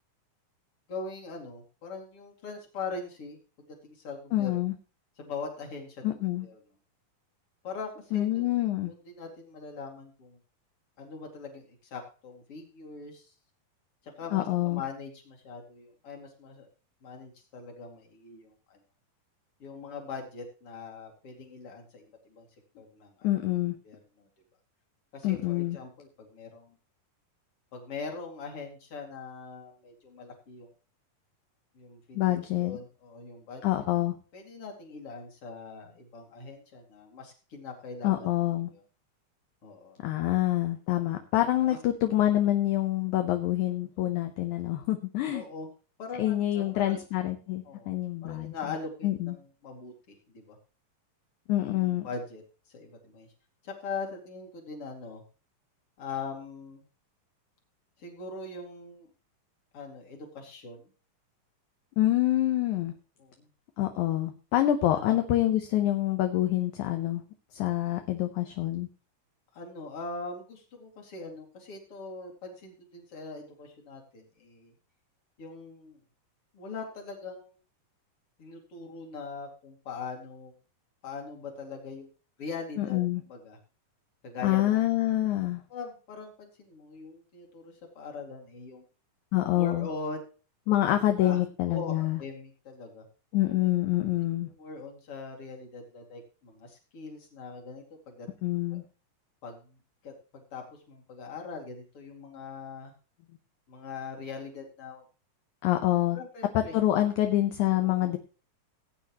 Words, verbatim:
Gawing ano, parang yung transparency pagdating sa gobyerno, Mm. sa bawat ahensya ng Mm. gobyerno. Para kasi dun Hmm. dun din natin malalaman kung ano ba talagang eksaktong figures, tsaka mas Oo. ma-manage masyado yung ay mas ma manage talagang maigi yung ano, yung mga budget na puwedeng ilaan sa iba't ibang sektor ng ano, Mm. gobyerno, 'di ba? Kasi for Mm. example, 'pag merong 'pag merong ahensya na medyo malaki yung yung figures Budget. dun o yung budget, Oo. puwede nating ilaan sa ibang ahensya na mas kinakailangan Oo. talaga. Oo. Ah, tama. Parang Kas nagtutugma naman yung babaguhin po natin ano? Oo, Sa parang ano inyo siya, yung parang transparency, oo, sa'kin yung parang budget. ina-allocate Mm. ng mabuti, 'di ba? Yung Mm. budget sa iba't ibang ahensya. Tsaka sa tingin ko din ano, um, siguro yung ano, edukasyon. Hmm. Oo. Oo. Paano po? Ano po yung gusto niyong baguhin sa ano, sa edukasyon? Ano, um, gusto ko kasi ano, kasi ito pansin ko din sa edukasyon natin, eh, yung wala talagang tinuturo na kung paano paano ba talaga yung realidad Mm. kumbaga. Kagaya ng Ah. pa parang pansin mo yung tinuturo sa paaralan, eh, yung more Oo. on Mga ah, academic oo, talaga. academic talaga. Eh, Mm, hindi mm. yung more on sa realidad na like mga skills na ganito pagdat pagka Mm. pagkat pagtapos mong pag-aaral ganito yung mga mga realidad na Oo, parang dapat preparation. turuan ka din sa mga de Oo.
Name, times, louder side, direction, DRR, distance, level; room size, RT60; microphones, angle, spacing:
voice 1, 0.9-4.6 5.2-6.6 7.6-8.4 8.9-10.4 11.0-13.3 14.0-16.7 17.0-18.8 19.6-22.5 22.8-23.3 23.8-24.3 25.1-26.8 27.7-30.7 31.7-33.9 34.3-38.3 38.7-38.8 39.6-40.3 41.7-41.8 45.3-45.7 46.0-47.0 47.6-48.0 48.2-50.6 51.8-52.4 52.7-53.3 53.6-55.2 56.0-56.8 58.0-59.1 59.7-60.8 63.2-63.5 64.9-65.2 69.5-74.7 75.4-76.0 76.5-77.6 78.4-80.6 81.0-82.1 82.4-83.0 83.3-83.6 84.2-84.8 85.7-88.8 89.5-90.2 91.2-91.4 91.7-93.0 93.6-93.7 94.0-94.1 94.5-98.3 98.7-98.8 99.4-99.8 100.0-102.9 103.7-105.0 106.1-106.7 107.6-108.1, left 4 dB, 45° left, 1 dB, 3.0 m, -41 dB
voice 2, 4.3-4.7 6.0-6.5 8.1-8.9 14.3-14.8 23.2-23.8 25.2-25.8 32.2-32.8 33.6-34.1 38.0-38.7 40.0-45.4 46.2-48.5 49.0-49.3 51.5-52.1 62.0-62.9 63.8-67.2 67.5-68.9 82.8-83.2 84.4-85.6 89.3-89.9 90.7-92.2 93.3-94.5 98.4-98.8 105.6-106.2 106.5-108.2, left 14 dB, 70° left, 6 dB, 2.2 m, -26 dB
18.0 x 9.0 x 3.0 m, 0.36 s
omnidirectional pair, 4.0 m